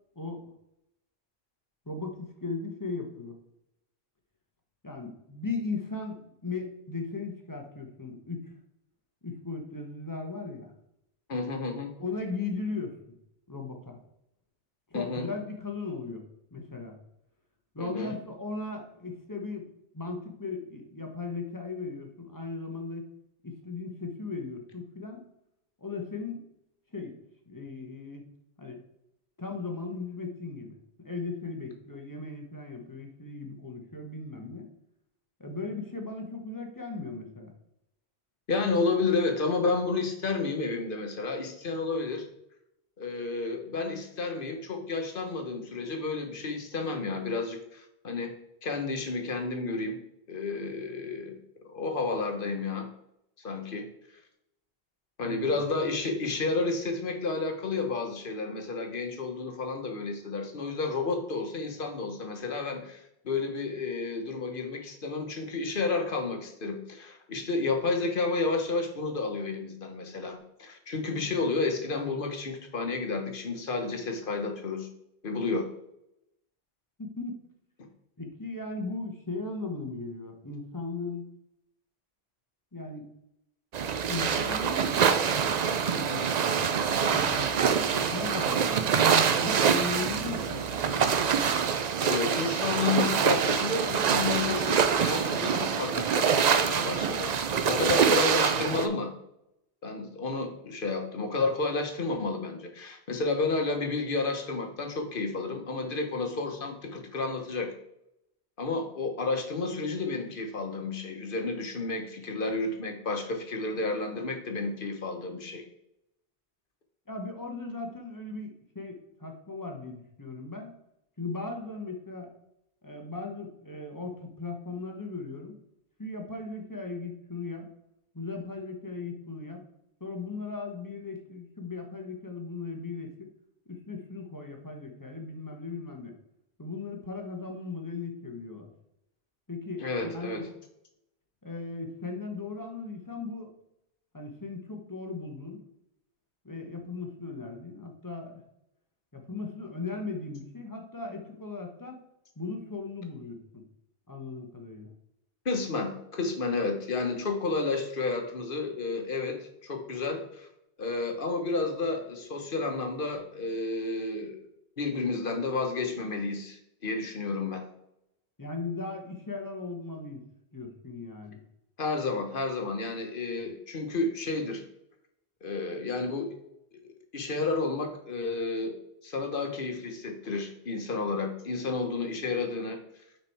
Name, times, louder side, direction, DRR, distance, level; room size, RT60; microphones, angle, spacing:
voice 1, 1.9-3.4 4.8-8.5 9.2-10.7 12.0-13.0 13.5-14.0 14.9-16.2 16.5-17.0 17.7-19.7 19.9-23.1 23.4-25.2 25.8-26.4 26.9-27.2 27.5-28.2 28.6-28.8 29.4-30.8 31.0-34.7 35.4-37.5 55.2-55.5 77.0-77.4 78.2-81.2 82.7-83.1 84.1-85.1 85.7-86.3 86.9-91.1 117.1-120.7 121.2-122.3 122.8-125.6 126.0-127.7 128.1-129.7 130.0-133.3 133.7-136.2 136.6-138.7 139.5-140.5 141.4-143.5 144.1-145.6 146.4-148.4 149.1-152.0 152.4-153.6 154.1-154.9 168.4-170.2 170.5-171.4, left 3 dB, 20° left, 3 dB, 0.9 m, -37 dB
voice 2, 11.3-11.9 14.9-15.3 17.8-18.1 38.5-42.2 43.0-48.3 48.6-50.0 50.3-51.3 51.6-52.9 53.4-53.9 55.2-74.9 75.2-75.7 92.0-99.1 99.8-107.7 108.6-115.7 139.8-140.5 155.4-160.5 160.8-164.4 164.8-167.6 171.8-174.6 175.4-176.3 176.7-176.8 177.1-178.7 179.0-182.8, left 3 dB, 55° left, 4 dB, 1.1 m, -31 dB
sound 1, 83.7-98.9, right 7 dB, 55° right, 0.5 m, -25 dB
6.0 x 4.3 x 4.5 m, 0.82 s
omnidirectional pair, 1.1 m